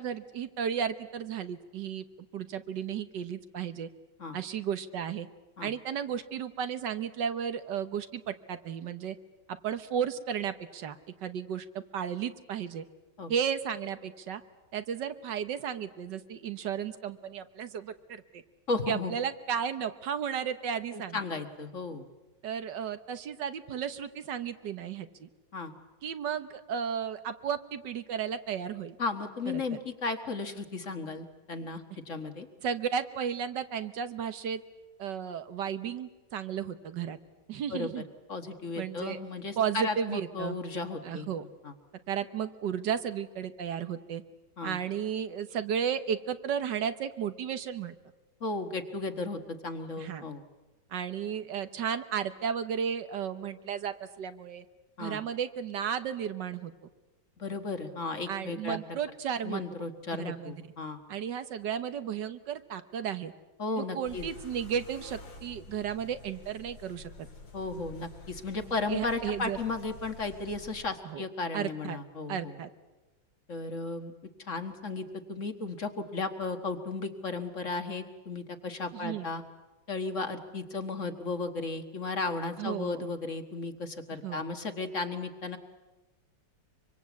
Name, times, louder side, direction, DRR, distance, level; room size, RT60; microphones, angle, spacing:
voice 1, 0.0-2.1 2.3-3.9 4.3-5.3 5.6-9.2 9.5-12.8 13.3-14.4 14.7-18.4 18.9-21.2 22.4-25.3 26.0-29.0 29.5-29.8 32.6-34.6 35.0-37.2 37.5-38.0 38.8-39.2 39.6-40.6 41.0-41.4 42.1-44.2 44.6-48.0 50.0-50.3 50.9-54.6 55.0-56.7 58.3-59.6 60.2-60.5 61.1-63.3 63.8-67.1 68.9-69.6 71.1-71.2 71.5-72.0 72.3-72.7 78.9-79.3 82.6-83.1 84.2-84.4, right 8 dB, 75° right, 11 dB, 1.7 m, -34 dB
voice 2, 18.7-19.1 20.9-22.1 25.5-25.7 29.0-32.5 37.7-37.9 38.3-41.3 41.6-41.7 44.6-44.8 48.4-50.4 55.0-55.2 57.4-58.8 59.4-61.0 63.6-64.3 67.5-72.6 73.5-74.1 74.4-79.4 79.9-85.6, left 3 dB, 45° left, 7 dB, 1.9 m, -35 dB
sound 1, 64.0-70.8, left 2 dB, 90° left, 3.7 m, -49 dB
24.5 x 24.5 x 8.4 m, 1.1 s
omnidirectional pair, 2.0 m